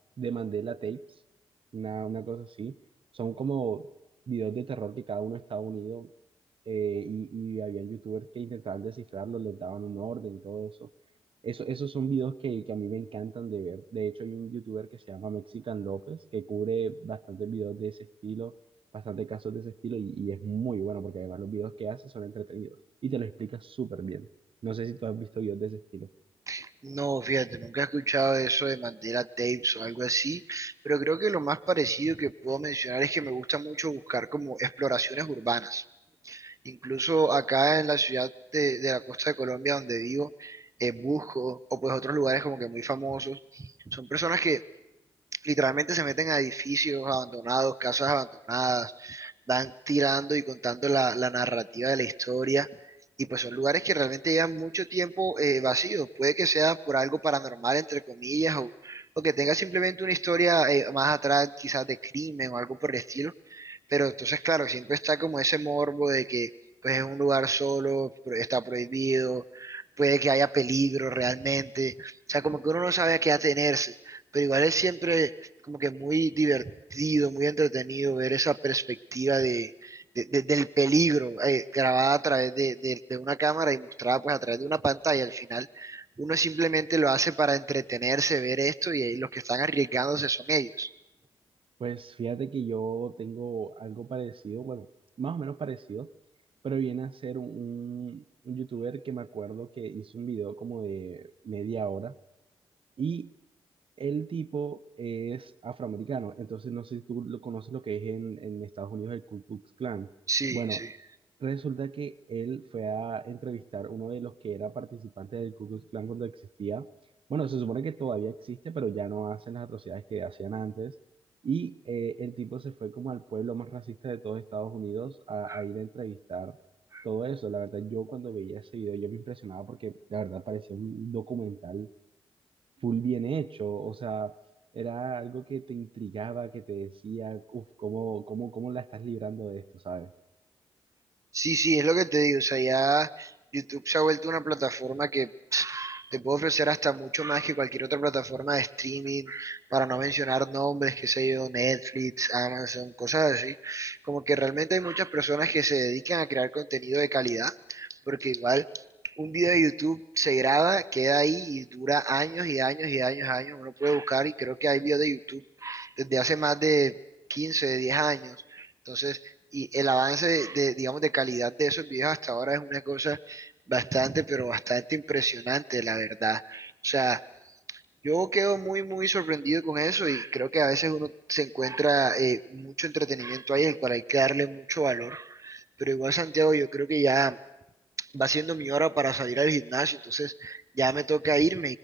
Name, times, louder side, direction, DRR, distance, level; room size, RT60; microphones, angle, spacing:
voice 1, 0.2-1.0 1.7-2.8 3.1-3.9 4.3-6.1 6.7-10.9 11.4-18.5 18.9-22.8 23.0-24.3 24.6-26.1 91.8-94.9 95.2-96.1 96.6-102.1 103.0-103.3 104.0-110.1 110.5-110.8 111.4-116.9 117.3-120.9 121.4-126.6 127.0-131.9 132.8-134.3 134.7-140.1, right 6 dB, 60° right, 18 dB, 1.0 m, -34 dB
voice 2, 26.5-35.9 36.2-44.6 45.4-52.7 53.2-66.5 66.8-75.3 75.7-90.9 110.3-110.9 125.5-125.6 126.9-127.0 141.3-166.9 167.3-177.2 177.7-187.4 188.0-191.8, right 3 dB, 30° right, 19 dB, 0.9 m, -27 dB
25.5 x 25.0 x 6.8 m, 0.95 s
supercardioid pair, 45°, 10 cm